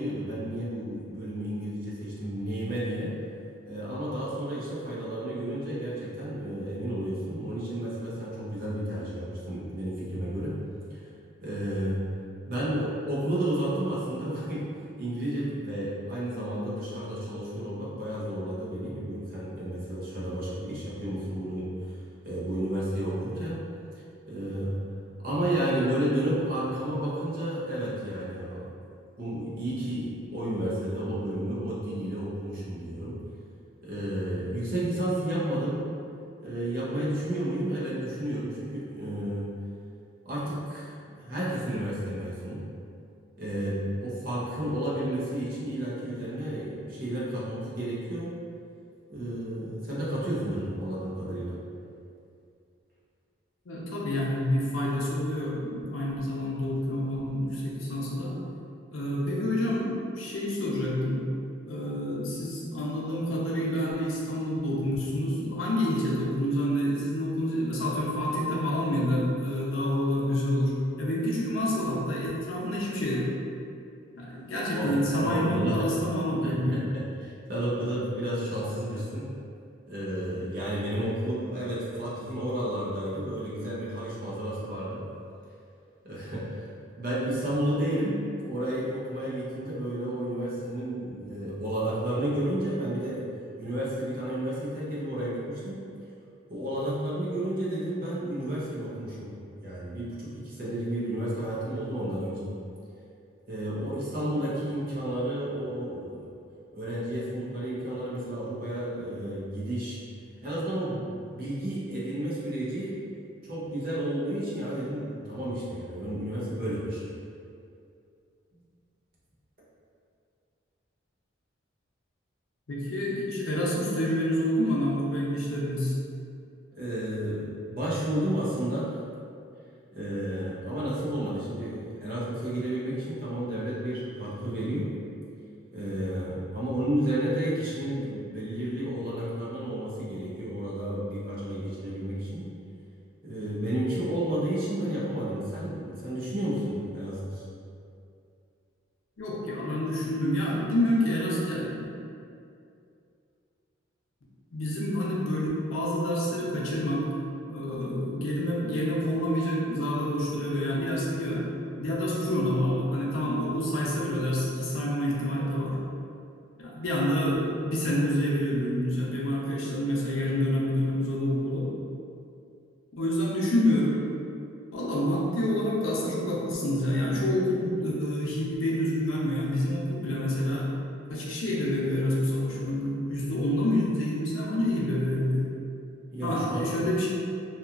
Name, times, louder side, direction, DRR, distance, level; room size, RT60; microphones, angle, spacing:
voice 1, 0.0-3.1 3.7-10.6 10.9-11.1 11.4-12.1 12.5-14.7 15.0-21.9 22.3-23.6 24.3-24.8 25.2-28.7 29.2-33.2 33.8-35.9 36.4-39.5 40.2-42.7 43.4-48.3 49.1-51.6 74.7-75.9 76.4-79.3 79.9-85.0 86.0-86.7 87.0-93.3 93.6-95.8 96.5-99.4 99.6-102.5 103.5-106.3 106.7-110.0 110.4-113.0 113.4-117.1 126.8-128.9 129.9-134.9 135.7-142.5 143.2-147.4 186.1-186.7, right 1 dB, 45° right, -8 dB, 0.6 m, -31 dB
voice 2, 53.7-58.4 58.9-61.2 61.6-73.3 74.1-76.9 122.7-125.9 149.2-151.9 154.5-157.1 157.5-161.4 161.8-165.8 166.6-171.7 172.9-174.0 174.7-180.7 181.1-185.5 186.2-187.1, left 1 dB, 90° left, -4 dB, 0.6 m, -28 dB
2.9 x 2.3 x 2.4 m, 2.5 s
head